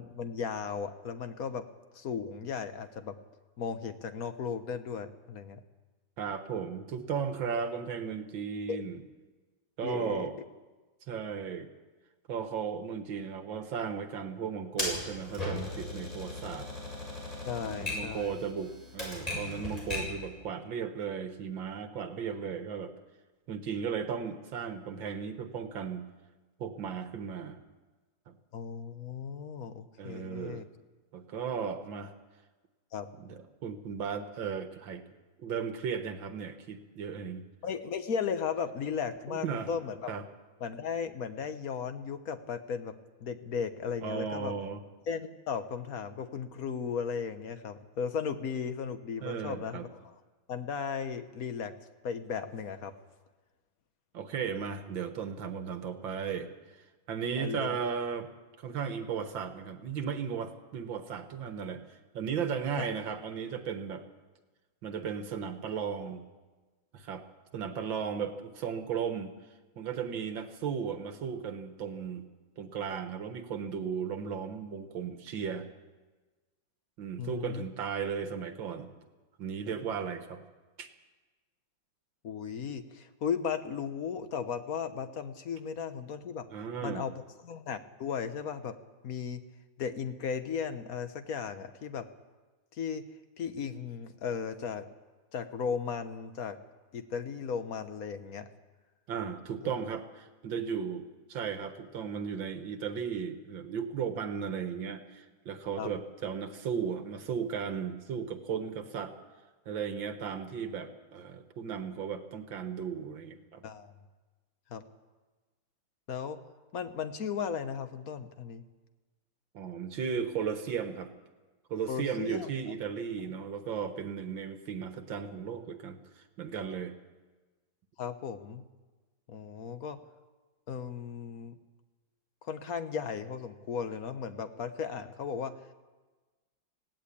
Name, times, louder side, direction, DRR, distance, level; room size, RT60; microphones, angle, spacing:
voice 1, 0.0-1.6 1.9-3.2 3.6-5.6 8.7-8.8 9.8-10.3 17.4-18.3 28.5-30.7 32.9-33.1 37.6-40.1 40.6-44.5 45.1-50.2 50.5-51.7 52.0-52.9 57.4-57.8 62.8-62.9 77.2-77.6 82.2-86.5 86.8-87.1 87.4-88.8 89.0-89.4 89.8-92.1 92.7-93.0 93.4-94.9 95.3-96.6 96.9-98.5 99.6-99.7 105.8-105.9 113.6-113.9 114.7-114.8 116.1-116.4 116.7-118.6 120.1-120.2 121.9-122.5 128.0-128.6 129.3-130.0 130.7-131.6 132.4-135.5, left 6 dB, 55° left, 9 dB, 1.4 m, -36 dB
voice 2, 6.2-9.0 9.8-10.4 11.1-11.7 12.3-16.7 17.6-22.9 23.5-26.1 26.6-27.6 28.3-28.4 30.0-30.6 31.1-32.1 33.2-35.0 35.4-37.4 39.3-39.7 40.1-40.2 44.0-44.8 49.2-49.9 54.1-56.5 57.1-58.3 58.6-61.8 62.1-64.0 64.8-66.2 66.9-67.2 67.5-69.3 69.8-72.2 72.6-75.7 77.0-78.9 79.4-80.4 80.8-80.9 86.5-87.1 99.1-109.1 109.7-113.7 119.5-121.1 121.7-127.0, right 7 dB, 80° right, 8 dB, 2.1 m, -35 dB
Typewriter, 14.8-20.2, left 2 dB, 20° left, 7.1 m, -37 dB
19.5 x 16.5 x 8.5 m, 1.3 s
omnidirectional pair, 2.1 m